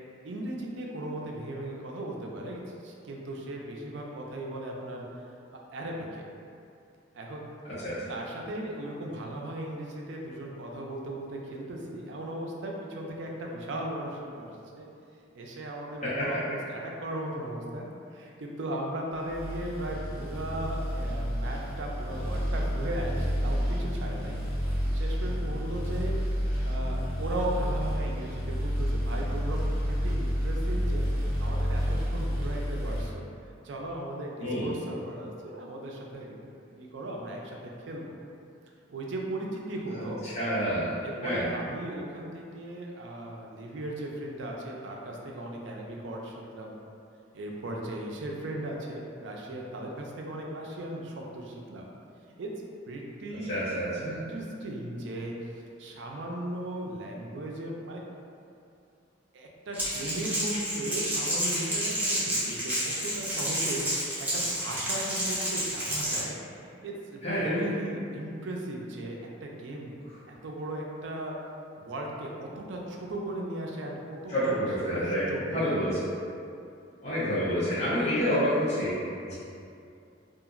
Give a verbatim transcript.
ইংরেজিতে কোনমতে ভেঙে, ভেঙে কথা বলতে পারে। কিন্তু সে বেশিরভাগ কথাই বলে আপনার আ অ্যারাবিকে। এখন আচ্ছা, আচ্ছা। তার সাথে ঐরকম ভাঙা, ভাঙা ইংরেজিতে দুই জন কথা বলতে, বলতে খেলতেছি। এমন অবস্থায় পিছন থেকে একটা বিশাল বড় সিংহ আসছে। এসে আমাদের উপর অলমোস্ট অ্যাটাক করার মতন অবস্থা। কিন্তু আমরা তাদেরকে প্রায় পুরা অ্যা ম্যাপটা পুরো ঘরটা ঘুরে আসছি। তাও কিছু ছাড়ে নাই। শেষ পর্যন্ত বলল যে আ ওরাও ভাঙা, ভাঙা ইংরেজিতে বলতেছে, "ভাই তোমরা প্রত্যেকটি ইমপ্রেসিভ যে আমাদের এতক্ষণ ঘুরাইতে পারছো। চলো আমাদের ডিসকর্ড ও! সার্ভার আছে। আমাদের সাথে ই করো আমরা একসাথে খেলব।" ওই যে পরিচিতি হলো, আচ্ছা, এরপরে হ্যাঁ। আমি ওখান থেকে আ লিবিয়ার যে ফ্রেন্ডটা আছে তার কাছ থেকে অনেক অ্যারাবিক ওয়ার্ড শিখলাম। এরপর যে ইসের ফ্রেন্ড আছে রাশিয়ান তাদের কাছ থেকে অনেক রাশিয়ান শব্দ শিখলাম। ইটস প্রিটি আচ্ছা, আচ্ছা, আচ্ছা। ইন্টারেস্টিং যে সামান্য ল্যাঙ্গুয়েজের মানে একটা শ্রেণীর মধ্যে সামান্য ডিফারেন্সের ভিত্তিতে এতটা সহজে একটা ভাষা সম্পর্কে জানা যায়। ইটস হ্যাঁ, রিয়ালি, এবং রিয়ালি ইমপ্রেসিভ যে একটা গেম এত বড় একটা ওয়ার্ল্ডকে কতটা ছোট করে নিয়ে আসে আর ছোট কতটা করে ফেলে, সেটার রাইট। সুযোগ ভালো করে দেয়। বলেছেন। অনেক ভালো বলেছেন। আমি এটাই অবাক হচ্ছি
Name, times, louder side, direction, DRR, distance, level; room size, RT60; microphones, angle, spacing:
voice 1, 0.2-5.0 5.7-6.2 7.1-7.5 8.1-14.9 15.3-17.9 18.1-24.4 24.9-26.2 26.6-29.6 29.9-33.3 33.6-38.2 38.9-40.2 41.0-46.7 47.3-51.9 52.4-52.5 52.9-53.6 53.9-58.0 59.3-66.4 66.7-69.9 70.3-71.3 71.8-74.6 74.9-76.0, right 1 dB, 70° right, -1 dB, 0.4 m, -37 dB
voice 2, 7.7-8.0 16.0-16.4 34.4-34.8 40.2-41.0 41.2-41.5 53.5-54.2 67.2-67.7 74.3-76.0 77.0-79.0 79.3-79.4, equal, 35° left, -13 dB, 0.7 m, -28 dB
sound 1, 19.3-33.1, equal, 70° left, 0.9 m, -30 dB
Crackle, 59.7-66.2, equal, 10° right, 0.6 m, -30 dB
2.8 x 2.4 x 2.4 m, 2.5 s
head